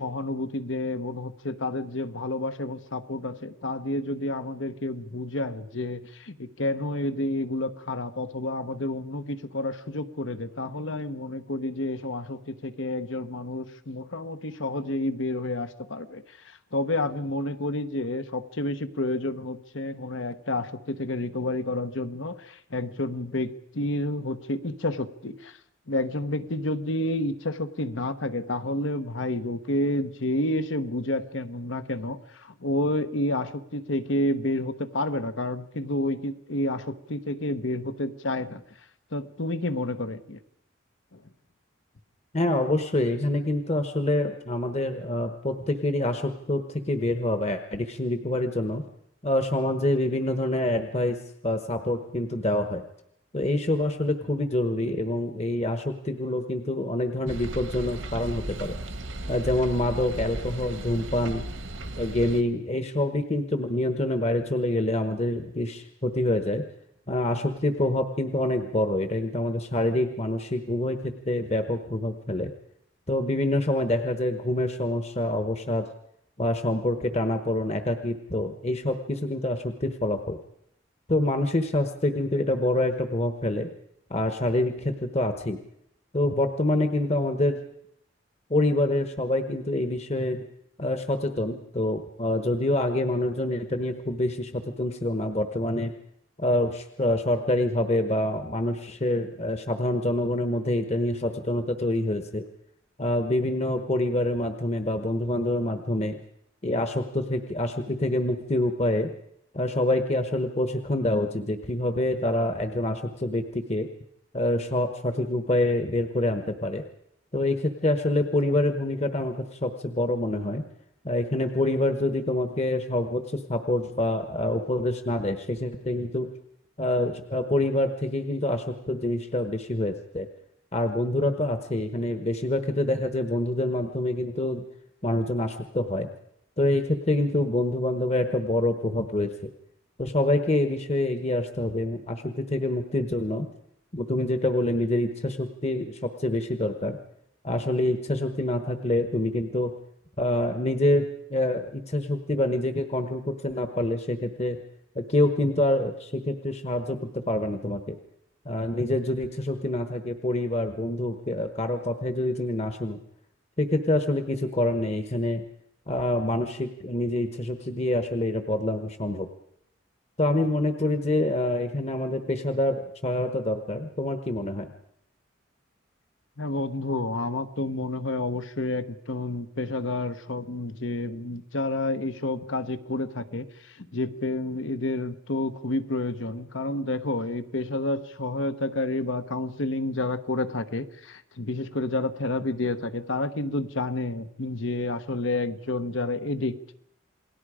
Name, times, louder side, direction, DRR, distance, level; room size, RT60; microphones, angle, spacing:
voice 1, 0.0-25.6 25.9-38.6 39.1-40.4 41.1-41.2 176.4-196.6, left 2 dB, 75° left, 10 dB, 1.2 m, -30 dB
voice 2, 42.3-48.8 49.2-51.2 51.4-52.8 53.3-58.8 59.3-61.4 62.0-66.6 67.1-72.5 73.1-75.9 76.4-80.4 81.1-83.7 84.1-85.6 86.1-87.6 88.5-90.4 90.8-95.9 96.4-102.4 103.0-106.2 106.6-109.1 109.5-113.9 114.3-116.9 117.3-120.6 121.0-126.3 126.8-130.3 130.7-134.6 135.0-136.1 136.6-139.5 140.0-143.5 143.9-147.0 147.4-149.7 150.2-154.6 154.9-158.0 158.4-163.0 163.6-165.4 165.9-169.3 170.2-174.7, left 1 dB, 35° left, 7 dB, 1.1 m, -26 dB
sound 1, 57.3-62.4, right 1 dB, 80° right, 2.0 m, -35 dB
28.5 x 20.5 x 5.0 m, 0.76 s
head